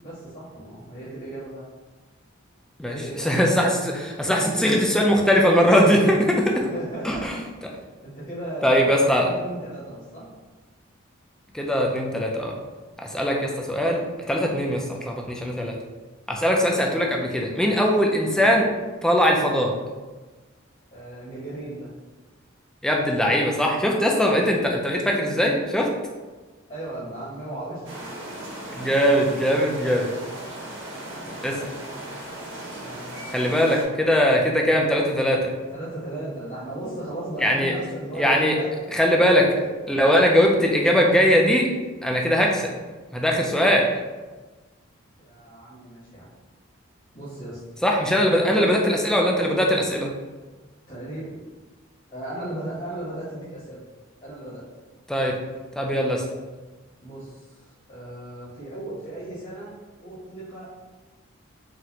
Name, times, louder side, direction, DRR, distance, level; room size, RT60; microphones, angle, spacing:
voice 1, 0.0-1.6 2.8-3.3 4.3-4.8 6.6-7.2 7.7-10.3 18.2-18.4 20.9-21.9 26.7-27.8 32.7-33.9 35.7-38.8 39.5-39.7 45.2-46.3 47.1-47.6 48.3-48.7 50.9-51.4 52.1-53.8 54.2-54.6 57.0-59.7 60.0-60.7, right 1 dB, 35° left, -9 dB, 1.0 m, -36 dB
voice 2, 2.8-6.7 7.0-7.4 8.6-9.3 11.5-12.6 13.0-15.7 16.3-18.7 19.0-19.7 22.8-25.9 28.7-30.1 31.4-31.7 33.3-35.5 37.4-37.7 38.2-38.5 38.9-39.5 39.9-41.7 42.0-42.7 43.1-43.9 47.8-50.1 55.1-55.4 55.8-56.2, equal, 5° left, -1 dB, 0.3 m, -21 dB
sound 1, 27.9-33.9, right 1 dB, 65° right, 0.8 m, -37 dB
4.0 x 2.1 x 2.8 m, 1.3 s
head